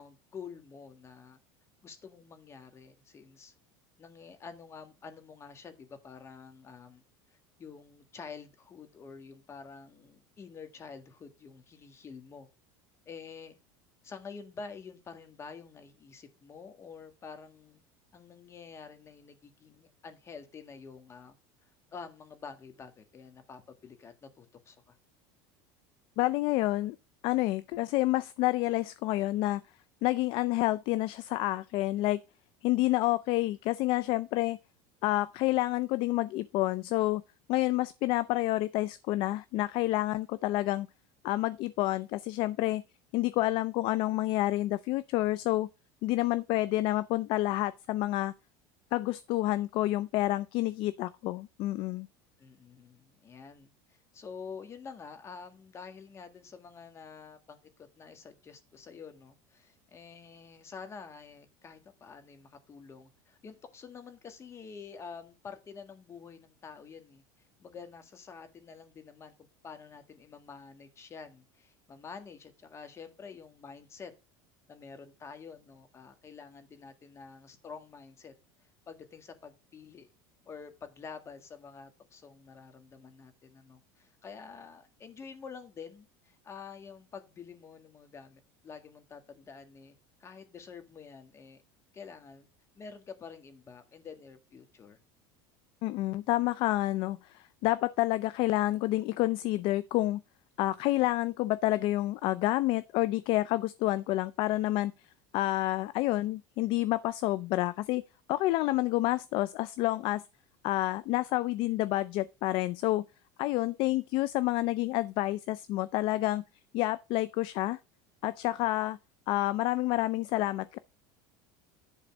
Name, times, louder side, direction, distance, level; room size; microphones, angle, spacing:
voice 1, 0.0-1.4 1.8-3.5 4.0-7.0 7.3-12.5 13.1-13.6 14.0-17.8 18.1-21.4 21.9-25.0 52.4-57.6 58.0-69.3 69.6-74.1 74.7-78.3 78.6-80.1 80.5-90.0 90.2-91.6 91.9-92.5 92.8-95.0, left 5 dB, 25° left, 1.7 m, -48 dB
voice 2, 26.2-27.0 27.2-29.6 30.0-32.2 32.6-34.6 35.0-37.2 37.5-40.9 41.2-42.8 43.1-45.7 46.0-48.3 48.9-52.1 95.8-100.2 100.6-104.9 105.3-108.0 108.3-110.2 110.6-113.0 113.4-116.4 116.7-117.8 118.2-119.0 119.3-120.8, left 17 dB, 55° left, 0.4 m, -29 dB
10.5 x 4.0 x 6.0 m
supercardioid pair, 135°, 11 cm